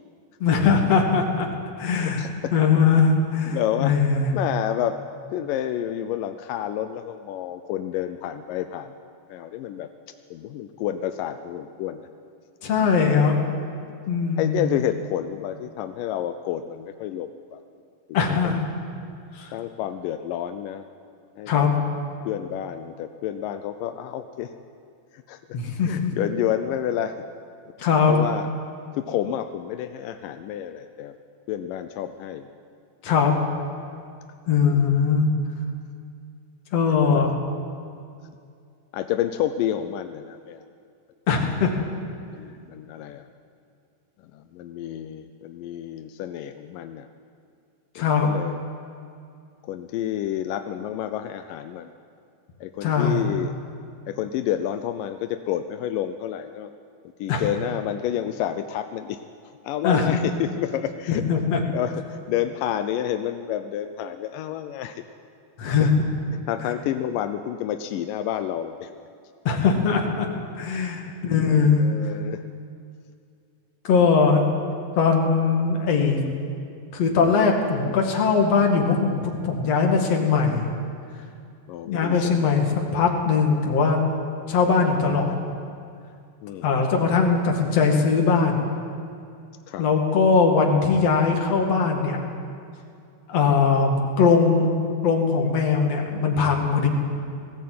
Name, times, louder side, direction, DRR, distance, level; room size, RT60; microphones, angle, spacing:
voice 1, 0.4-1.5 1.8-4.3 12.6-13.3 14.1-14.6 18.1-18.6 19.4-19.5 21.5-21.7 25.5-26.1 27.8-28.1 33.0-33.3 34.5-35.3 36.7-37.4 41.3-41.7 47.9-48.3 52.8-53.3 57.3-57.4 59.8-60.1 61.1-61.6 65.6-65.9 69.4-70.3 70.5-71.9 73.8-74.4 75.0-76.2 76.9-80.7 81.9-84.0 84.5-85.3 86.6-88.6 89.8-92.2 93.3-94.8 95.0-96.9, left 5 dB, 45° left, 2 dB, 3.0 m, -20 dB
voice 2, 1.9-2.5 3.5-4.0 4.3-5.0 5.3-8.9 9.3-9.9 10.3-12.1 14.4-17.6 18.4-18.6 19.5-20.8 21.4-21.7 22.2-24.5 25.1-27.2 27.9-28.5 28.9-31.2 31.5-32.5 34.7-34.8 37.1-37.2 38.9-40.6 42.3-43.3 44.3-47.1 48.0-48.6 49.6-51.9 52.6-53.5 54.1-56.7 57.2-59.2 59.6-61.4 61.7-65.0 65.6-65.9 66.5-68.9 71.8-72.4 81.7-82.5 86.4-86.9 89.7-89.9, left 11 dB, 80° left, 9 dB, 1.9 m, -29 dB
19.5 x 16.5 x 9.4 m, 2.4 s
omnidirectional pair, 4.7 m